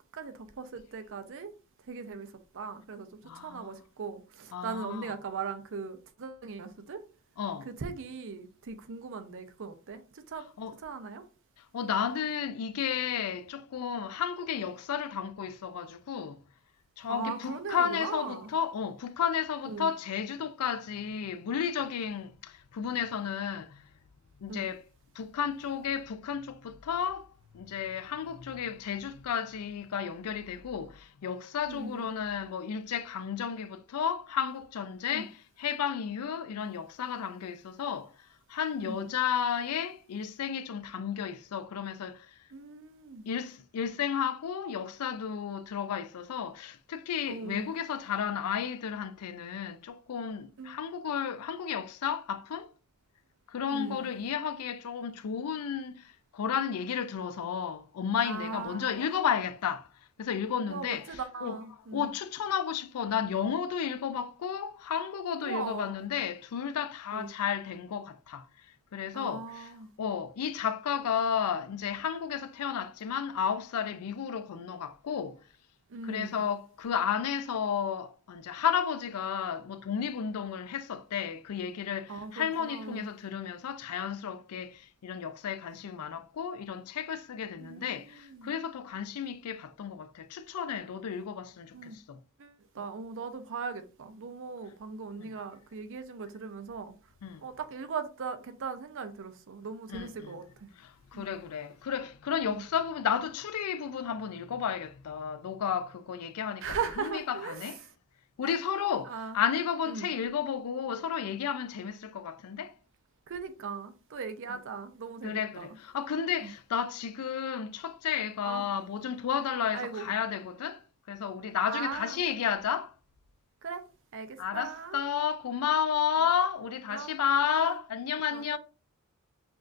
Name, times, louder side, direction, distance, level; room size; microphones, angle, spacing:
voice 1, 0.1-1.5 1.9-7.0 7.7-10.5 10.8-11.2 17.1-18.5 19.7-19.9 24.5-24.6 31.7-32.0 35.1-35.3 38.8-39.1 42.5-43.3 47.3-47.7 50.6-50.8 53.7-54.1 58.2-59.2 60.7-62.1 65.4-65.9 67.1-67.3 69.1-69.9 75.9-76.4 82.1-83.1 87.6-88.5 91.7-92.0 92.4-96.9 97.4-100.7 101.1-101.3 102.5-102.6 106.6-107.8 108.4-108.6 109.0-109.4 109.9-110.1 113.3-115.8 116.4-116.5 118.5-118.7 119.7-120.1 121.7-122.2 123.6-123.8 124.1-125.0 126.9-127.8 128.3-128.6, right 5 dB, 60° right, 0.6 m, -39 dB
voice 2, 3.2-3.7 4.5-5.1 7.4-7.7 10.6-10.8 11.7-16.4 17.0-23.8 24.4-24.8 25.2-35.3 35.6-38.1 38.5-42.3 43.3-52.7 53.5-59.9 60.2-61.6 61.9-68.4 68.9-69.7 70.0-75.4 76.0-92.2 95.2-95.3 97.2-97.4 99.9-100.4 100.8-106.7 107.0-107.8 108.4-112.7 114.5-114.6 115.2-120.8 121.1-122.9 124.4-128.6, left 8 dB, 75° left, 0.4 m, -32 dB
6.0 x 2.5 x 2.5 m
head